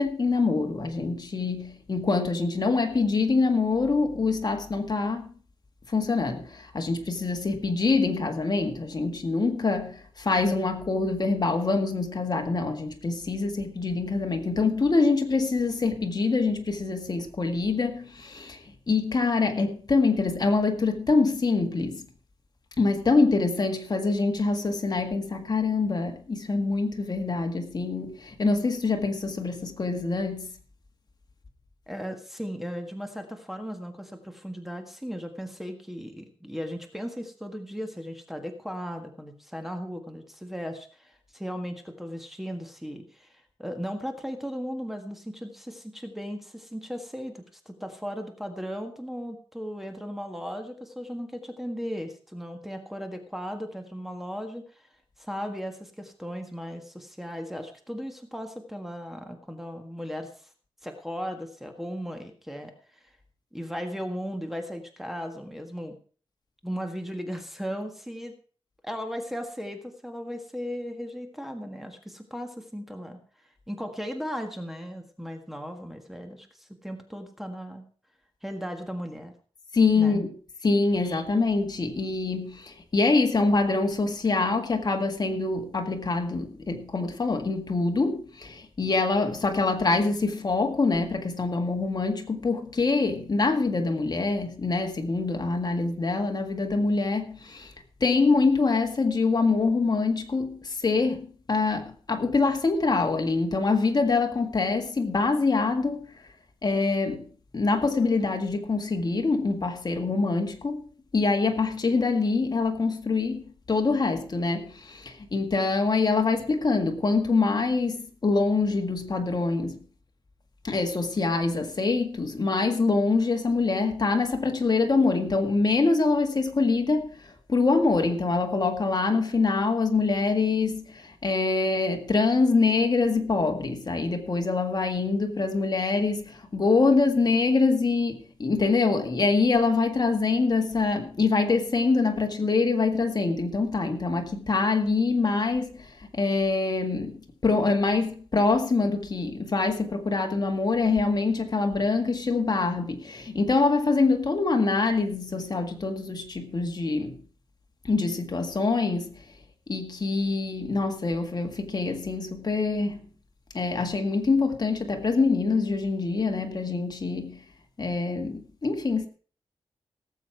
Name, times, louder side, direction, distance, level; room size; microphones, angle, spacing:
voice 1, 0.0-5.3 5.9-22.1 22.8-30.5 79.7-80.3 80.6-97.7 98.0-106.1 106.6-107.3 107.5-110.8 111.1-119.8 120.6-157.2 157.8-159.1 159.7-163.0 163.5-167.4 167.8-169.1, left 3 dB, 40° left, 1.8 m, -25 dB
voice 2, 31.9-54.9 55.2-60.5 60.8-62.7 63.5-66.0 66.6-68.3 68.8-73.2 73.7-77.9 78.4-79.3 80.0-80.2, equal, ahead, 1.6 m, -36 dB
17.5 x 7.4 x 4.7 m
wide cardioid pair, 110°, 10 cm